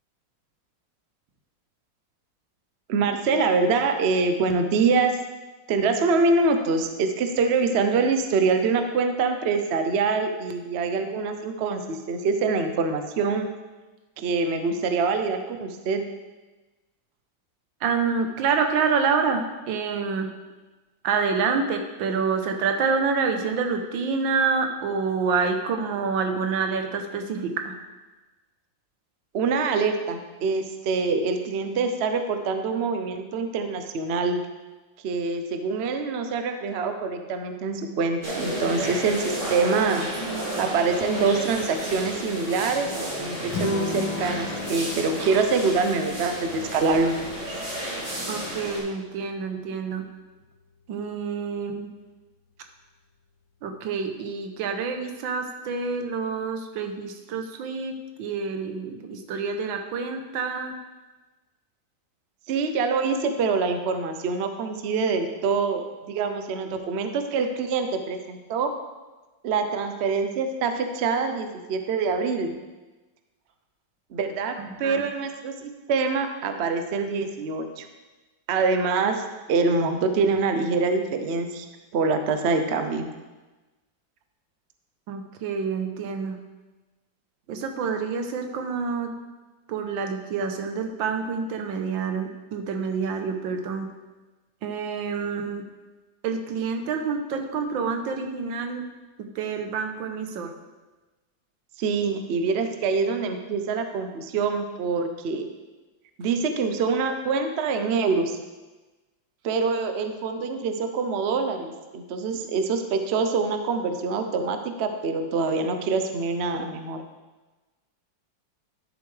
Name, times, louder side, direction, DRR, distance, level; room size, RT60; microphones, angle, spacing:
voice 1, 2.9-5.1 5.7-13.5 14.2-16.0 29.3-34.4 35.0-40.1 40.6-42.9 43.2-47.1 62.5-68.7 69.4-72.5 74.1-77.9 78.5-81.7 81.9-83.0 101.8-105.5 106.2-108.4 109.4-117.0, right 4 dB, 65° right, 7 dB, 0.6 m, -25 dB
voice 2, 17.8-20.3 21.0-27.8 48.3-50.1 50.9-51.9 53.6-60.8 74.6-75.1 85.1-86.4 87.5-89.1 89.7-93.9 94.6-95.7 96.2-98.9 99.2-100.5, right 5 dB, 85° right, 5 dB, 1.6 m, -27 dB
sound 1, 38.2-48.8, right 1 dB, 40° right, 2.9 m, -32 dB
Strum, 43.5-49.8, left 6 dB, 90° left, 1.5 m, -36 dB
11.5 x 6.9 x 3.3 m, 1.2 s
omnidirectional pair, 2.0 m